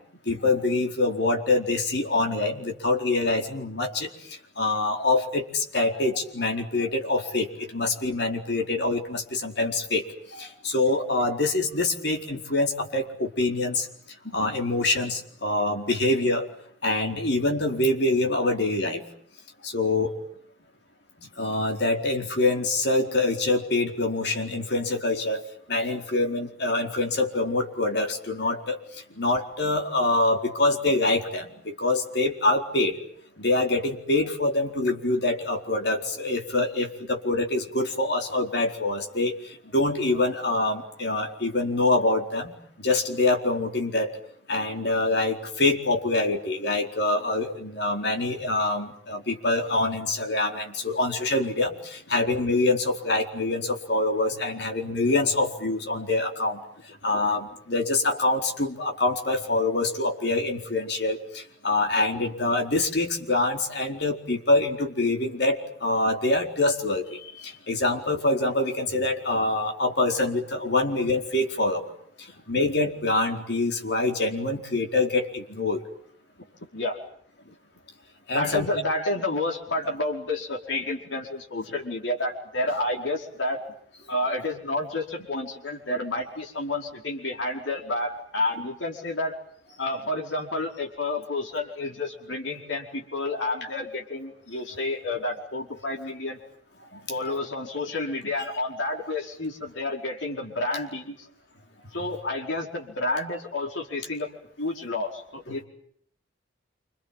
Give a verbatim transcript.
People believe uh, what uh, they see online without realizing much uh, of it staged, manipulated, or fake. It must be manipulated or it must be sometimes fake. So uh, this is this fake influence affect opinions, uh, emotions, uh, behavior, and even the way we live our daily life. So uh, that influencer culture, paid promotion, influencer culture, many influen- uh, influencer promote products to not not uh, uh, because they like them, because they are paid. They are getting paid for them to review that uh, products. If uh, if the product is good for us or bad for us, they don't even um, uh, even know about them. Just they are promoting that, and uh, like fake popularity, like uh, uh, uh, many um, uh, people on Instagram and so on social media having millions of like millions of followers and having millions of views on their account. Um, they're just accounts to accounts by followers to appear influential, uh, and it, uh, this tricks brands and uh, people into believing that uh, they are trustworthy. Example, for example, we can say that uh, a person with one million fake followers may get brand deals while genuine creator get ignored. Yeah. And That is the, sometimes, that is the worst part about this uh, fake influence in social media. That there, I guess that uh, it is not just a coincidence. There might be someone sitting behind their back, and you can say that. Uh, for example, if a person is just bringing ten people and they're getting, you say uh, that four to five million followers on social media, and on that basis, they are getting the brand deals. So I guess the brand is also facing a huge loss. So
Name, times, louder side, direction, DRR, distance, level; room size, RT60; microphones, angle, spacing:
voice 1, 0.3-10.0 10.3-13.9 14.2-16.5 16.8-19.0 19.6-20.1 21.2-25.4 25.7-33.0 33.4-44.1 44.5-56.6 57.0-71.9 72.2-75.8 78.3-78.7 96.9-97.0 105.5-105.6, left 2 dB, 60° left, 3 dB, 4.5 m, -25 dB
voice 2, 78.3-83.6 84.1-89.4 89.8-96.4 97.1-101.3 101.9-104.3 104.6-105.6, left 2 dB, 80° left, 0 dB, 5.1 m, -30 dB
29.0 x 27.0 x 7.6 m, 0.64 s
head